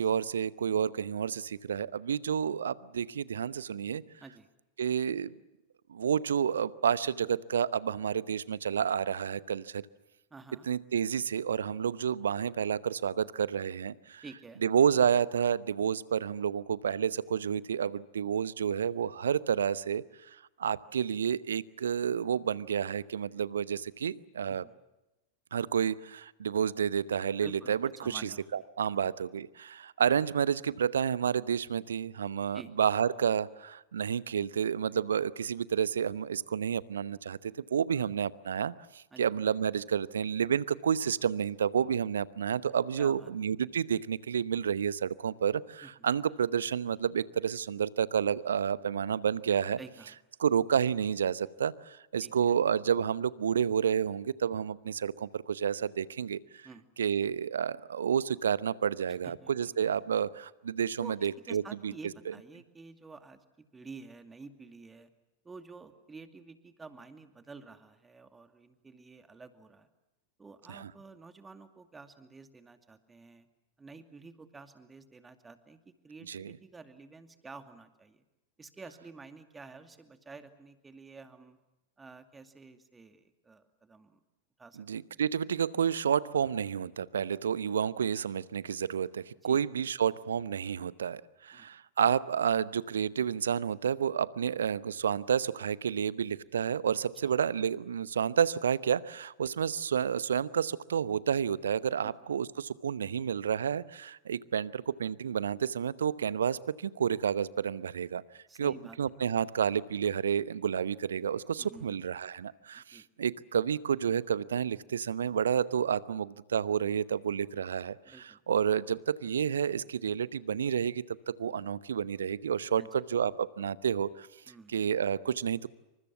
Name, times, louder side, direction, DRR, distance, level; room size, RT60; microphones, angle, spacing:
voice 1, 0.0-4.0 4.8-5.3 5.9-9.8 10.7-14.2 14.6-20.3 20.6-24.6 25.5-28.2 28.5-49.8 50.4-56.7 57.0-61.9 70.7-70.9 76.3-76.5 84.9-108.2 108.6-124.3 124.7-125.7, right 8 dB, 65° right, 19 dB, 0.8 m, -30 dB
voice 2, 10.3-10.7 14.2-14.6 24.5-24.8 27.4-28.6 28.9-29.1 32.5-32.7 37.9-38.1 39.1-39.2 43.0-43.3 45.8-45.9 49.8-50.1 52.2-52.3 56.6-56.9 59.1-59.7 61.0-61.2 61.5-65.1 65.4-69.9 70.4-73.5 73.8-78.2 78.6-81.6 82.0-84.2 84.6-84.8 89.4-89.6 91.5-91.7 97.2-97.3 102.0-102.2 108.5-109.0 111.6-111.9 112.7-113.0 118.0-118.4 122.7-122.9 124.5-124.7, right 4 dB, 15° right, 9 dB, 2.5 m, -50 dB
28.0 x 25.5 x 7.2 m, 0.96 s
figure-of-eight pair, 90°, 0 cm